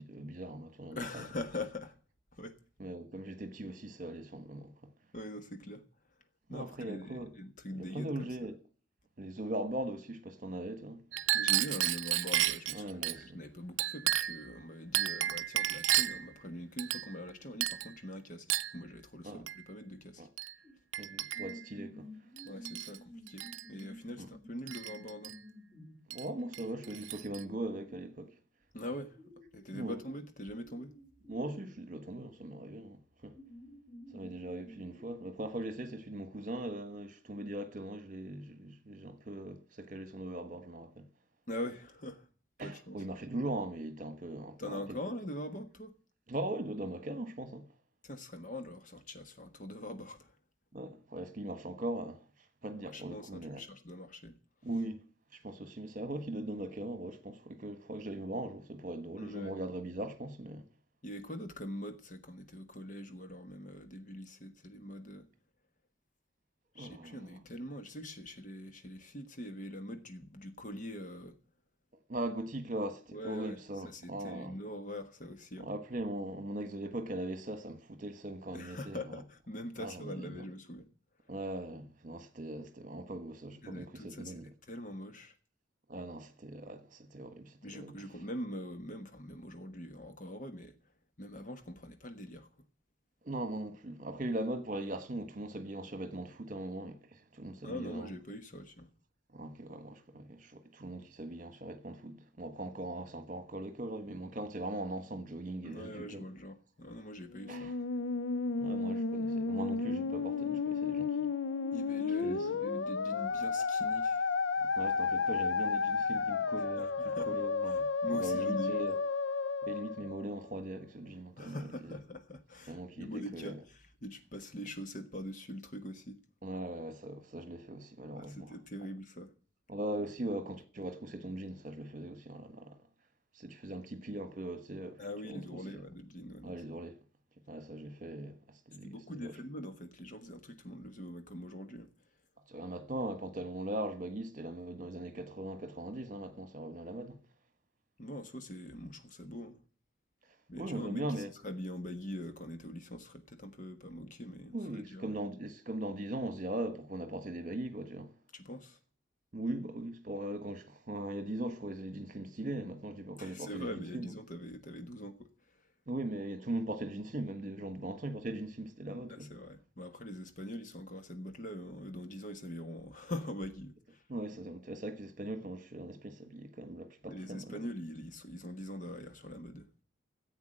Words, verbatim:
C'est bizarre, hein, tourner en métral. Ouais, Mais euh, comme j'étais petit aussi, ça allait sur le moment. Après, ouais, non, c'est clair. Non, Après, après, il y a les, quoi? les trucs Il y a plein dégaines comme ça. d'objets. Les overboards aussi, je sais pas si t'en avais, toi. J'ai eu un overboard, ouais, je me Ouais, souviens, moi j'en j'en aussi. avais pas beaucoup fait parce qu'on m'avait dit, euh, bah tiens, on te l'a acheté, mais on m'a prévenu qu'une fois qu'on m'a l'acheté, on m'a dit par contre, tu mets un casque. Moi j'avais trop le seum, Ah, je voulais pas mettre de casque. ah. Pour être stylé, quoi. Ouais, c'est ça, compliqué. Et au final, c'était un peu nul l'overboard, hein. Ouais, moi ça va, je faisais du Pokémon Go avec à l'époque. Ah ouais? Et t'étais pas Ouais. tombé? T'étais jamais tombé? Moi aussi, je suis déjà tombé, hein, ça m'est arrivé, hein. Ça m'est déjà arrivé plus d'une fois. La première fois que j'ai essayé, c'est celui de mon cousin, euh, je suis tombé directement, je l'ai- je l'ai- j'ai un peu euh, saccagé son overboard, je me rappelle. Ah ouais? Ouais, je Bon, il pense. marchait toujours, hein, mais il était un peu, un peu T'en as raqué, encore quoi. un là d'overboard, toi? Ah ouais, il doit dans ma cave, hein, je pense. Hein. Tiens, ce serait marrant de le ressortir, se faire un tour d'overboard. Ouais. Ouais, est-ce qu'il marche encore? euh, Je peux pas te dire Ouais, je pour le pense, coup, hein, mais tu le euh, cherches de marcher. oui, je pense aussi, mais c'est vrai qu'il doit être dans ma cave, en vrai, je pense. Faudrait que, faudrait que j'aille le voir un jour, ça pourrait être drôle. Les gens me Ouais. regarderaient bizarre, je pense, mais. Il y avait quoi d'autre comme mode, tu sais, quand on était au collège ou alors même euh, début lycée, tu sais, les modes. euh, Je sais plus, il y en a eu tellement. Je sais que chez, chez les, chez les filles, tu sais, il y avait la mode du, du collier. euh, Ah, gothique, là, c'était Ouais, horrible, ouais, ça ça. c'était Ah. une horreur, ça aussi, hein. Rappelez, mon, mon ex de l'époque, elle avait ça, ça me foutait le seum quand elle y était. Ah, Même ta ah, sœur, elle mais l'avait, je non. me souviens. Ouais, non, c'était c'était vraiment pas beau, ça, j'ai pas Elle avait compris tout cette ça, c'était mode. tellement moche. Ah non, c'était ouais, c'était horrible, Mais c'était je, horrible. je compte même, euh, même, enfin, même aujourd'hui, encore heureux, mais même avant, je comprenais pas le délire, quoi. Non, moi non plus. Après, il y a eu la mode pour les garçons où tout le monde s'habillait en survêtement de foot à un moment, et tout le monde Ah s'habillait non, moi en. j'avais pas eu ça aussi. Ah, ok, ouais, moi je connais je voyais tout le monde qui s'habillait en survêtement de foot. Bon, après, encore, hein, c'est un peu encore le cas aujourd'hui, mais mon cas, c'est vraiment en ensemble jogging Ouais, et, et ouais, je vois pull-top. le genre. Ah non, moi j'avais pas eu ça. Ouais, moi je connaissais. Moi non plus, j'ai pas porté, mais je connaissais des gens qui, Il y avait qui le, faisaient ça. le- des jeans bien skinny. Ouais, t'inquiète pas, j'avais bien des jeans slim qui me collaient, qui me collaient au bras. Moi Genre, aussi j'en ai limite, eu. et limite mes mollets en trois D avec ce jean, hein, tellement il était, tellement qu'il Le était moléca. collé. Et tu passes les chaussettes par-dessus le truc aussi. Ouais, ouais, ouais, ça, ça je l'ai fait aussi, Ah, malheureusement. c'était terrible ça. Ouais, aussi, ouais, quand tu, tu retrousses ton jean, ça je le faisais aussi. Hein, là, là, là. Tu sais, tu faisais un petit pli un peu, euh, tu sais, euh, Ah tu oui, les retroussais. ourlets ouais, de jean, ouais, non, Ouais, les c'est- ourlets. Ouais, ça j'ai fait. Ah, c'était C'était dégueu, beaucoup c'était d'effets moche. de mode en fait. Les gens faisaient un truc, tout le monde le faisait ouais, comme aujourd'hui, hein. Ah, tu regardes maintenant, un pantalon large, baggy, c'était la mode dans les années quatre-vingts quatre-vingt-dix, hein, maintenant c'est revenu à la mode. Hein. Moi en soi, c'est... moi je trouve ça beau, hein. Mais Ouais, tu moi vois, un j'aime mec bien, qui se mais. serait habillé en baggy euh, quand on était au lycée, on serait peut-être un peu pas moqué, mais on serait Oui, c'est dit, comme ah, dans, c'est comme dans dix ans, on se dira pourquoi on a porté des baggy, quoi, tu vois. tu penses? Oui, bah oui, c'est pour, euh, quand je- quand il y a dix ans, je trouvais les jeans slim stylés, maintenant je dis pourquoi j'ai C'est porté des vrai, jeans mais il y a slim. dix ans, t'avais, t'avais douze ans quoi. Oui, mais tout le monde portait le jean slim, même des gens de vingt ans, ils portaient le jean slim, c'était la mode, Ah, quoi. c'est vrai. Bon, après, les Espagnols, ils sont encore à cette botte-là, hein. Eux, dans dix ans, ils s'habilleront en en baggy. Ouais, ça, c'est c'est vrai que les Espagnols, quand je suis en Espagne, ils s'habillaient quand même la plupart Et les très mal. Espagnols, ils, ils sont- ils ont dix ans derrière sur la mode.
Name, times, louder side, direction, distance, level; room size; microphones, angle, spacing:
voice 1, 0.0-1.3 2.8-4.7 6.5-7.3 7.7-8.6 9.2-11.0 12.7-13.3 19.2-19.4 20.2-20.3 21.0-22.1 24.2-24.3 26.1-28.3 29.7-30.0 31.3-33.4 34.1-41.1 42.6-45.0 46.3-47.7 50.7-52.2 52.6-53.6 54.6-55.0 55.3-60.6 66.7-67.4 72.1-74.5 75.6-79.0 79.8-80.4 81.3-84.5 85.9-87.9 93.2-98.1 99.3-106.2 107.5-107.8 108.6-111.3 112.2-112.5 114.6-117.8 118.1-119.0 119.6-122.0 122.7-123.6 126.4-128.5 129.7-132.8 133.3-135.8 136.4-137.0 137.5-139.3 142.5-147.2 150.6-151.3 154.5-158.1 159.3-164.1 165.9-169.3 174.1-177.6, right 1 dB, 45° right, 1.3 m, -40 dB
voice 2, 0.9-2.0 2.3-2.6 5.1-5.8 6.5-8.3 11.3-12.9 13.1-18.5 18.7-20.3 22.4-25.4 28.7-29.2 29.5-30.9 41.5-42.3 42.6-43.0 44.6-45.9 48.0-50.4 52.9-54.4 59.2-59.5 61.0-65.3 66.8-71.4 73.1-75.7 78.5-80.9 83.6-85.4 87.6-90.8 91.2-92.5 97.6-98.9 105.6-107.7 111.7-114.3 116.8-117.3 117.7-118.8 121.4-126.2 128.2-129.3 135.0-136.6 138.8-141.9 148.0-149.6 150.5-155.1 158.3-158.8 163.2-165.3 169.1-174.0 177.0-179.7, left 1 dB, 40° left, 1.3 m, -43 dB
Chink clink, 11.1-13.2 13.8-14.5 14.9-16.3 16.8-17.3 17.6-17.9 18.5-18.8 19.5-19.6 20.4-20.5 20.9-21.6 22.4-23.0 23.3-23.6 24.7-25.3 26.1-26.2 26.5-27.4, right 13 dB, 85° right, 0.5 m, -32 dB
sound 1, 20.6-20.7 21.3-28.2 28.9-31.7 32.6-32.7 33.1-35.1, equal, 5° right, 2.7 m, -52 dB
Musical instrument, 107.3-120.7, left 4 dB, 80° left, 0.5 m, -32 dB
10.5 x 8.2 x 9.0 m
head